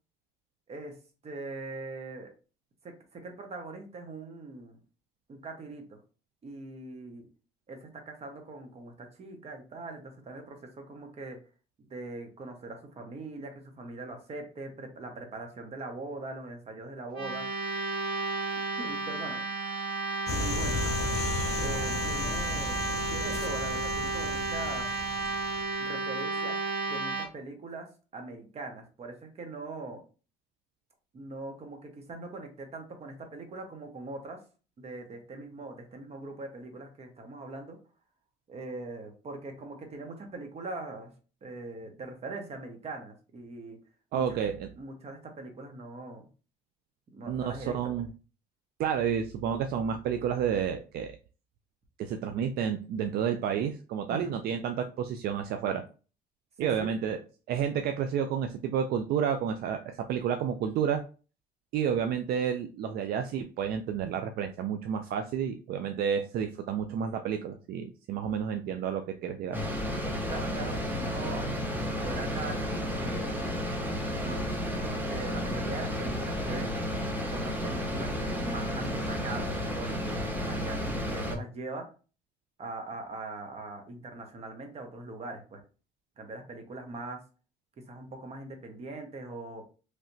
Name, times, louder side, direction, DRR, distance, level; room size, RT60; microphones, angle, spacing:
voice 1, 1.2-2.3 2.8-4.8 5.3-6.0 6.4-7.3 7.7-11.4 11.8-17.5 17.8-17.9 18.8-19.4 20.3-20.8 21.6-22.8 23.1-24.9 25.8-26.6 26.9-27.9 28.1-30.0 31.1-34.4 34.8-37.8 38.5-41.1 41.4-43.8 44.1-46.3 47.1-47.9 54.1-54.4 56.6-56.9 70.3-73.4 74.2-76.7 77.3-80.8 81.1-81.9 82.6-85.6 86.2-87.2 87.9-89.6, right 3 dB, 40° right, 4 dB, 1.0 m, -41 dB
sound 1, 17.1-27.3, right 3 dB, 85° right, 1.3 m, -32 dB
sound 2, 20.3-25.7, left 4 dB, 40° left, 0.4 m, -34 dB
voice 2, 44.1-44.7 47.3-48.1 48.8-51.2 52.0-55.8 56.6-57.2 57.5-61.0 61.7-69.6, right 8 dB, 65° right, 7 dB, 0.4 m, -30 dB
sound 3, 69.5-81.3, equal, 10° right, 0.8 m, -32 dB
3.3 x 2.8 x 2.7 m, 0.35 s
cardioid pair, 110°, 17 cm